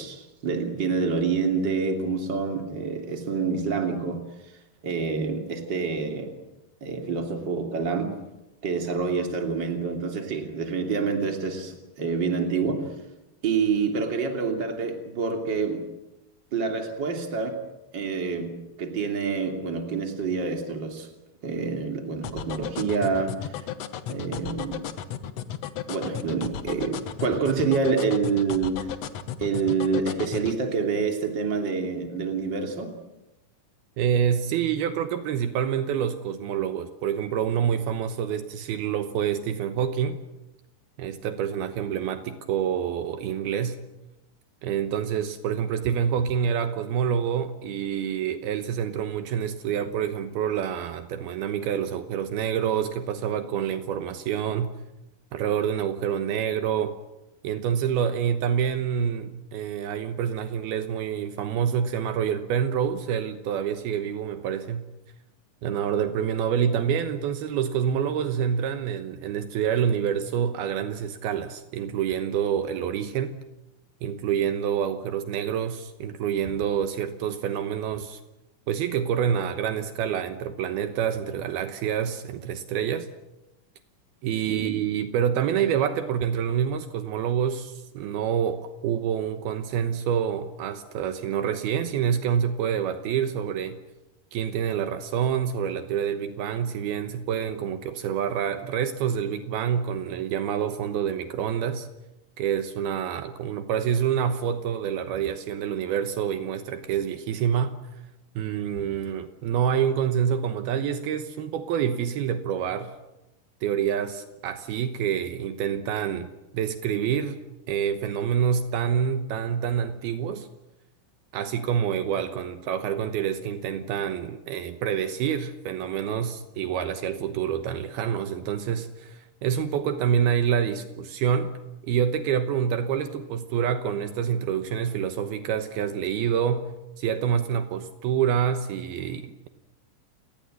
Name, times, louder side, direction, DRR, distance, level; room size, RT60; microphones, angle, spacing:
voice 1, 0.0-4.2 4.8-6.4 6.8-8.1 8.6-12.8 13.4-15.8 16.5-17.6 17.9-21.1 21.4-23.4 24.1-24.9 25.9-28.9 29.4-32.9 84.5-84.8, right 5 dB, 30° right, 4 dB, 3.1 m, -27 dB
sound 1, 22.2-30.6, left 10 dB, 70° left, 1.5 m, -34 dB
voice 2, 34.0-40.2 41.0-43.8 44.6-54.7 55.3-57.0 57.4-64.8 65.6-73.3 74.0-78.2 78.7-83.1 84.2-93.8 94.3-101.9 102.4-107.7 108.4-112.9 113.6-117.4 117.7-120.5 121.3-131.5 131.8-136.7 137.0-139.5, right 8 dB, 75° right, 9 dB, 2.9 m, -27 dB
29.5 x 19.0 x 7.7 m, 0.97 s
omnidirectional pair, 4.6 m